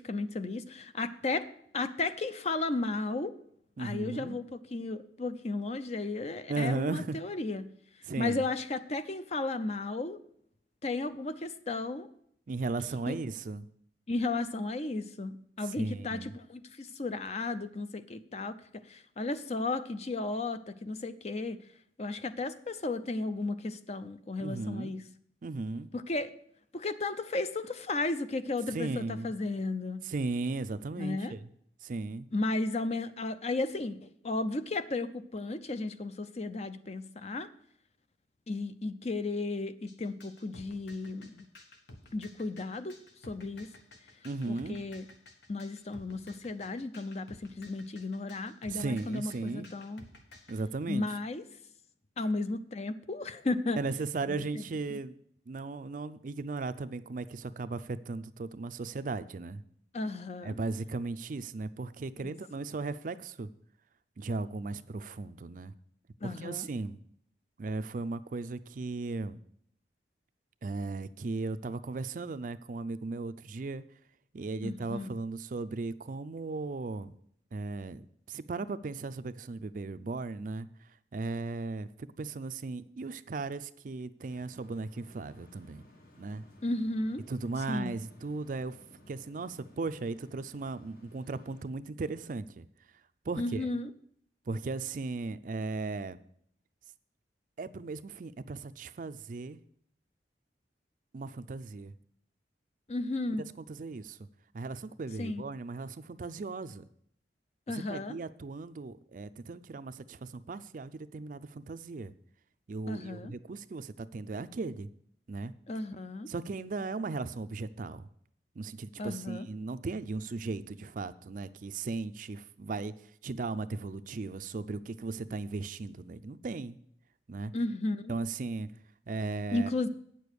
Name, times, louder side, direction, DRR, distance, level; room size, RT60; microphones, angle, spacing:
voice 1, 0.0-1.5 1.7-3.3 3.8-7.7 8.2-10.2 10.8-12.1 13.1-13.2 14.1-21.6 22.0-25.0 25.9-26.4 26.7-30.0 31.0-31.3 32.3-37.5 38.5-41.5 42.1-42.9 43.3-43.7 44.5-45.0 45.5-50.0 50.9-51.4 52.2-53.8 54.5-54.6 59.9-60.5 62.2-62.4 66.2-66.7 74.6-75.1 86.6-87.2 87.7-87.9 93.4-93.9 102.9-103.4 105.2-105.4 107.7-108.2 112.9-113.3 115.7-116.3 119.0-119.5 127.5-128.1 129.5-129.9, left 2 dB, 40° left, 11 dB, 0.5 m, -34 dB
voice 2, 3.8-4.4 6.5-7.2 8.0-8.4 12.5-13.7 15.6-16.3 24.4-24.9 25.4-25.9 28.7-29.3 30.0-31.5 31.8-32.3 44.2-44.8 48.7-49.7 50.5-51.1 53.8-55.1 55.5-59.6 60.4-63.5 64.2-65.7 66.2-67.0 67.6-69.4 70.6-73.8 74.3-77.2 77.5-78.0 78.3-81.9 82.2-85.8 86.2-86.4 87.3-88.8 89.1-92.6 93.3-93.7 94.5-96.2 97.6-99.6 101.1-101.9 103.6-104.2 104.5-106.8 107.7-112.1 112.7-114.9 115.3-115.5 116.3-118.1 118.6-122.9 123.2-126.8 127.3-127.5 128.1-128.7 129.1-129.7, right 3 dB, 45° right, 13 dB, 0.4 m, -36 dB
sound 1, 39.9-50.6, left 2 dB, 75° left, 1.3 m, -53 dB
sound 2, 84.2-91.7, left 1 dB, 55° left, 1.5 m, -58 dB
9.1 x 6.9 x 6.3 m, 0.67 s
head